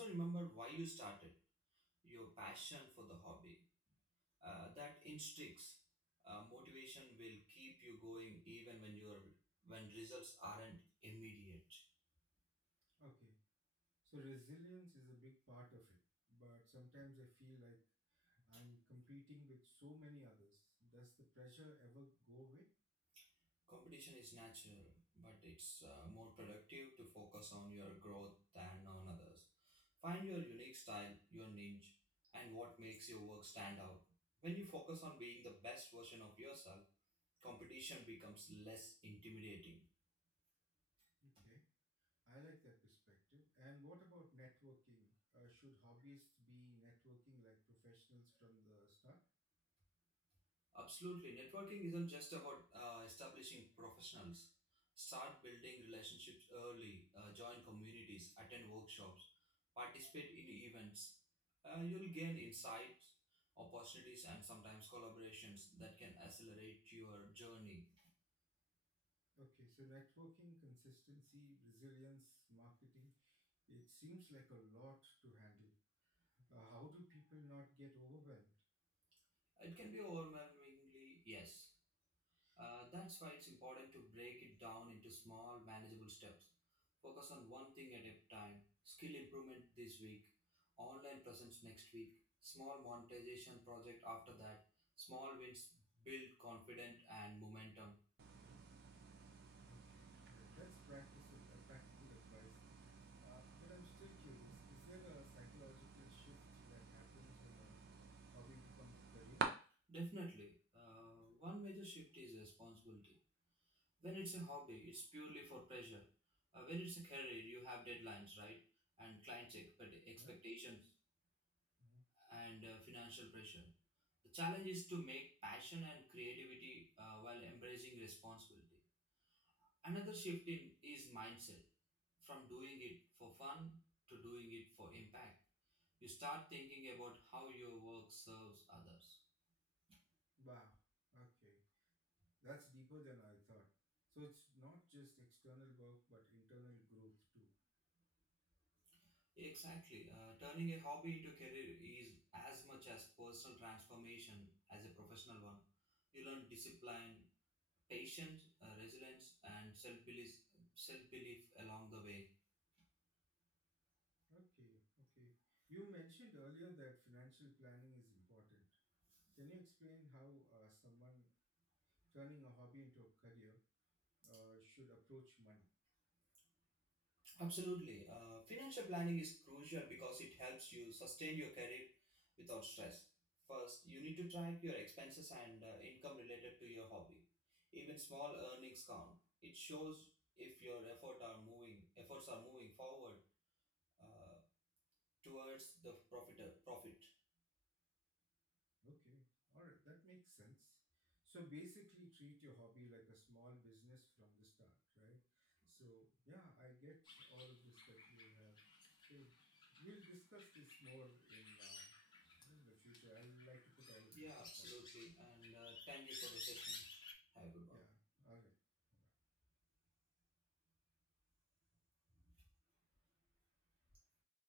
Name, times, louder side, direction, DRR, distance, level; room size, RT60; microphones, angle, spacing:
voice 1, 0.0-1.3 2.0-3.5 4.4-5.7 6.2-9.3 9.6-11.8 23.1-23.2 23.7-31.9 32.3-34.0 34.4-36.8 37.4-39.8 50.7-54.5 55.0-59.3 59.8-61.1 61.6-63.1 63.6-67.8 79.6-81.7 82.6-86.4 87.0-90.2 90.8-92.1 92.4-94.6 95.0-98.0 109.9-113.2 114.0-116.1 116.5-118.6 119.0-120.9 122.2-123.7 124.3-128.7 129.6-131.6 132.2-133.8 134.1-135.3 136.0-139.2 139.9-140.0 149.0-155.6 156.1-157.2 157.9-162.2 177.2-183.0 183.5-187.2 187.7-189.1 189.4-190.1 190.4-193.2 194.0-194.4 195.2-197.1 214.1-216.8 217.3-217.8, equal, 30° right, -5 dB, 0.9 m, -52 dB
voice 2, 13.0-13.3 14.0-16.0 16.3-17.8 18.2-22.7 41.2-41.6 42.3-49.2 69.3-73.4 73.7-75.7 76.5-78.5 82.4-82.6 99.6-102.6 102.8-107.8 108.3-109.4 120.2-120.3 121.8-122.0 140.4-140.7 141.1-141.6 142.4-143.6 144.1-147.5 164.3-164.8 165.2-165.3 165.7-168.6 169.4-171.3 172.1-173.6 174.2-175.6 198.8-199.2 199.5-200.8 201.2-208.6 209.1-209.3 209.8-211.9 212.4-214.3 214.6-214.7 217.7-218.5 218.9-219.1, equal, 70° right, -3 dB, 1.3 m, -61 dB
sound 1, 98.2-109.5, right 5 dB, 55° right, 0.4 m, -53 dB
sound 2, 207.1-212.6 212.9-217.1, left 3 dB, 25° left, 0.4 m, -56 dB
2.6 x 2.4 x 3.4 m, 0.36 s
head